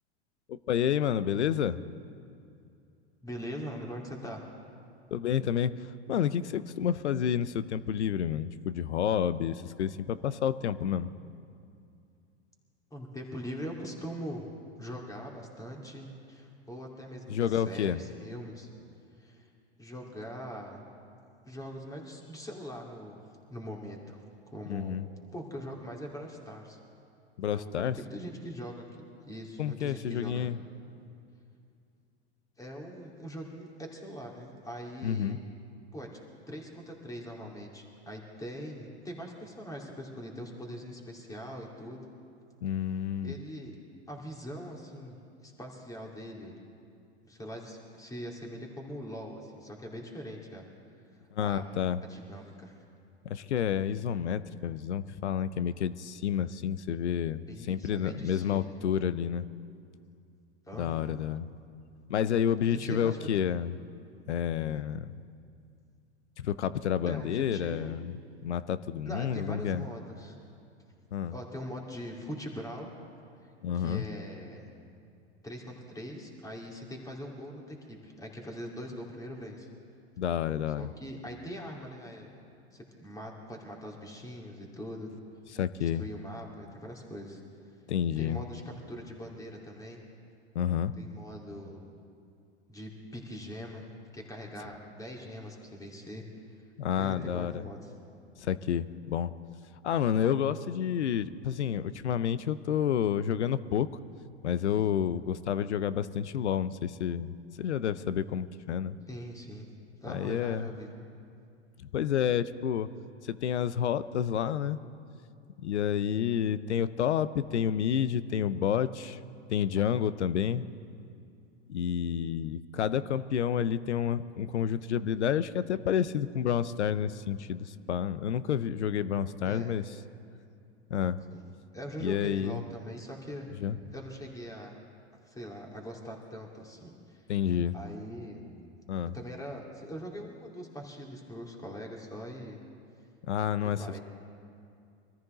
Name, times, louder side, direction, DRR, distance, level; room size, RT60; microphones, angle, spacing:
voice 1, 0.5-1.8 5.1-5.7 6.1-11.1 17.3-18.0 24.7-25.0 27.4-28.0 29.6-30.6 35.0-35.4 42.6-43.4 51.3-52.0 53.2-59.5 60.7-61.5 62.1-63.7 64.3-65.1 66.4-68.1 68.4-69.8 71.1-71.3 73.6-74.0 80.2-80.9 85.5-86.0 87.9-88.4 90.5-90.9 96.8-97.6 98.4-99.3 99.8-103.9 104.4-107.3 107.6-109.0 110.1-110.7 111.9-112.9 113.2-114.8 115.6-119.2 119.5-120.6 121.7-129.8 130.9-131.2 132.0-132.6 133.6-133.8 137.3-137.8 138.9-139.1 143.3-144.0, left 9 dB, 85° left, 16 dB, 0.6 m, -29 dB
voice 2, 3.2-4.4 12.9-14.5 14.8-18.7 19.2-19.5 19.8-20.8 21.4-23.2 23.5-25.0 25.3-26.8 27.5-28.8 29.2-30.5 32.6-35.4 35.9-36.2 36.5-42.1 43.2-43.8 44.1-45.2 45.4-46.5 47.2-50.6 51.4-51.6 52.0-52.8 57.5-58.8 60.7-61.1 62.7-63.3 67.1-67.9 69.0-70.4 71.3-72.9 73.4-74.7 75.4-79.7 80.8-82.3 82.7-85.1 85.8-87.4 88.2-90.0 91.0-91.8 92.7-93.8 94.1-96.2 97.0-97.9 109.1-109.7 110.0-110.9 129.4-129.8 131.3-133.5 133.9-134.7 135.3-137.2 137.7-138.4 139.1-142.6 143.6-144.0, equal, 10° left, 0 dB, 2.8 m, -42 dB
24.0 x 14.0 x 3.9 m, 2.5 s
hypercardioid pair, 100°, 33 cm